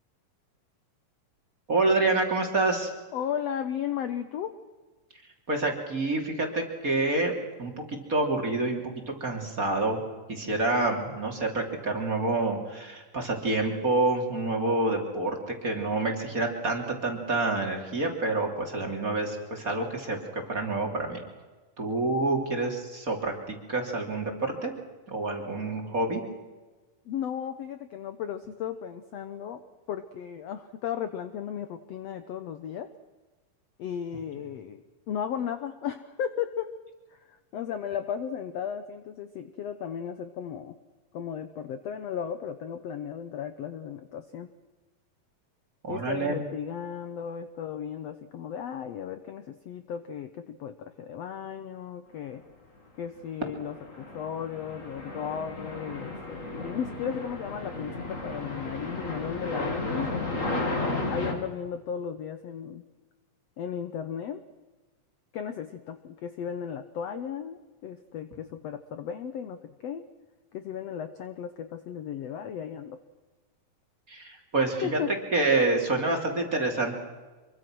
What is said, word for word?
Hola Adriana, ¿cómo estás? Hola, bien, Mario, ¿y tú? Pues aquí fíjate que un poquito aburrido y un poquito cansado. Quisiera, no sé, practicar un nuevo pasatiempo, un nuevo deporte que no me exigiera tanta, tanta energía, pero pues a la misma vez, pues algo que se, que fuera nuevo para mí. ¿Tú quieres o practicas algún deporte o algún hobby? No, fíjate que no, pero sí he estado pensando porque ah, he estado replanteando mi rutina de todos los días y no hago nada. O sea, me la paso sentada así, entonces sí, quiero también hacer como, como deporte. Todavía no lo hago, pero tengo planeado entrar a clases de natación. Y he estado Órale. investigando, he estado viendo así como de, ay, a ver qué necesito, qué, qué tipo de traje de baño, qué, que si los accesorios, los goggles, este, ni siquiera sé cómo se llama la pincita para la nariz, ni dónde la venden. Ahí ando viendo todos los días en, en internet qué necesito, que si venden la toalla, este, que es súper absorbente y no sé qué, que si venden las chanclas que fáciles de llevar y ahí ando. Pues fíjate que suena bastante interesante.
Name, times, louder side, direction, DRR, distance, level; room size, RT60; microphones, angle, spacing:
voice 1, 1.7-2.9 5.5-7.7 8.1-8.8 9.2-10.0 10.3-21.2 21.8-24.7 25.1-26.2 45.8-46.4 74.1-75.0 75.3-77.0, right 2 dB, 25° right, 2 dB, 3.4 m, -27 dB
voice 2, 3.1-4.5 27.0-29.6 29.9-32.9 33.8-36.7 37.1-40.8 41.1-44.5 45.9-52.4 53.0-60.5 61.1-62.8 63.6-64.4 65.3-70.1 70.5-73.0 74.8-75.2, left 8 dB, 65° left, 10 dB, 1.7 m, -35 dB
sound 1, 53.5-61.3, left 2 dB, 25° left, 2.8 m, -33 dB
26.0 x 23.5 x 6.3 m, 1.2 s
omnidirectional pair, 3.9 m